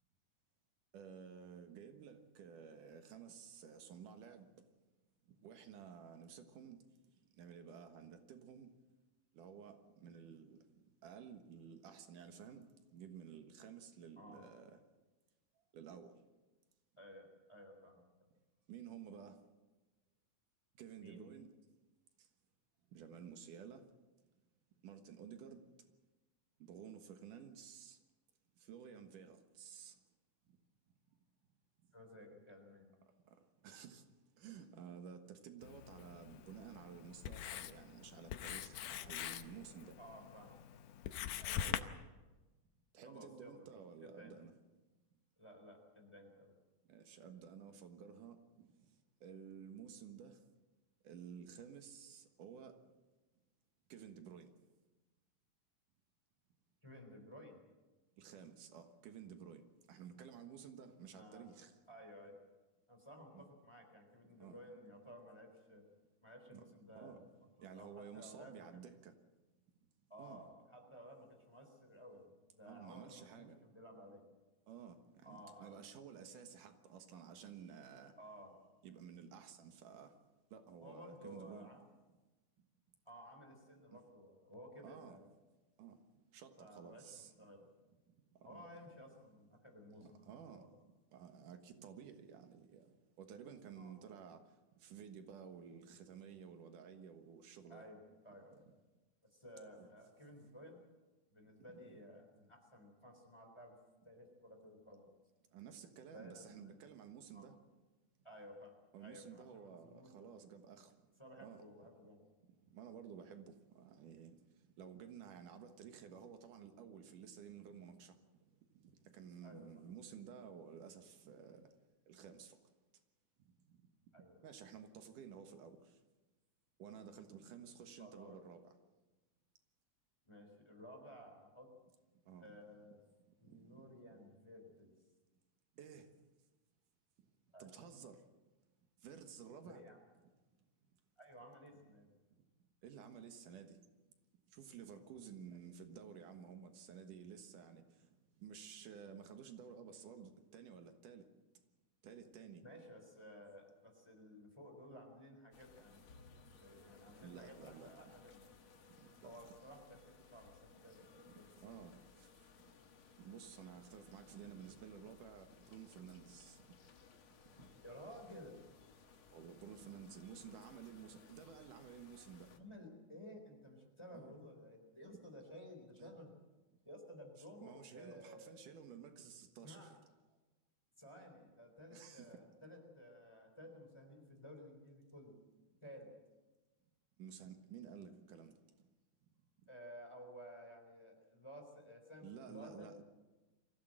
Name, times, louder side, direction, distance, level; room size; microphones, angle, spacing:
voice 1, 0.9-4.5 5.4-6.8 7.4-8.7 9.3-10.6 11.0-14.8 15.7-16.1 18.7-19.4 20.8-21.5 22.9-23.8 24.8-25.6 26.6-28.0 28.7-29.9 33.6-34.0 34.4-40.0 41.5-41.8 42.9-44.5 46.9-48.4 49.2-50.4 51.0-52.8 53.9-54.5 58.2-59.6 59.9-61.7 63.3-63.5 64.2-64.6 66.5-66.6 67.0-67.2 67.6-69.1 70.2-70.4 72.7-73.6 74.7-78.1 78.8-80.1 80.5-81.7 83.9-84.0 84.8-85.2 85.8-86.0 86.3-87.5 88.5-88.6 90.0-90.6 91.1-92.9 93.2-94.4 94.8-97.8 98.5-98.6 99.8-99.9 101.6-102.0 105.5-107.5 108.9-110.9 111.4-111.6 112.7-114.4 114.8-118.2 118.7-121.6 122.1-122.6 124.4-125.8 126.8-128.7 132.3-132.5 133.4-133.8 135.8-136.1 137.6-138.2 139.0-139.8 142.8-143.8 144.5-147.8 148.4-151.3 152.0-152.6 157.2-158.3 159.0-159.6 161.2-161.9 163.2-166.7 169.3-172.5 174.1-174.3 176.0-176.1 177.6-179.9 181.9-182.4 187.2-188.5 192.2-193.0, right 7 dB, 85° right, 3.0 m, -53 dB
voice 2, 17.0-18.0 21.0-21.3 31.9-32.9 40.0-40.8 41.4-41.9 43.0-43.7 44.0-44.4 45.4-46.5 56.8-57.6 61.0-61.5 61.9-62.3 62.9-65.9 66.2-67.2 67.6-68.8 70.1-74.3 75.2-75.8 78.2-78.6 80.8-81.9 83.1-85.3 86.6-87.6 88.4-90.7 93.8-94.0 97.7-98.7 99.2-100.8 101.3-103.8 104.0-105.1 106.1-106.7 107.3-107.5 108.2-110.3 111.2-112.3 119.4-119.8 124.1-124.4 128.0-128.4 130.2-131.7 132.4-133.0 133.4-134.9 137.5-137.7 139.6-140.0 141.2-142.1 152.6-156.2 156.6-158.5 159.2-162.0 167.8-168.6 172.6-176.5 176.8-178.6 179.6-180.0 181.0-185.4 185.8-186.1 189.7-193.0, equal, 10° left, 3.6 m, -55 dB
Writing, 35.6-41.8, left 11 dB, 90° left, 2.5 m, -44 dB
sound 1, 155.5-172.6, left 5 dB, 50° left, 1.9 m, -62 dB
24.0 x 16.0 x 7.7 m
omnidirectional pair, 3.6 m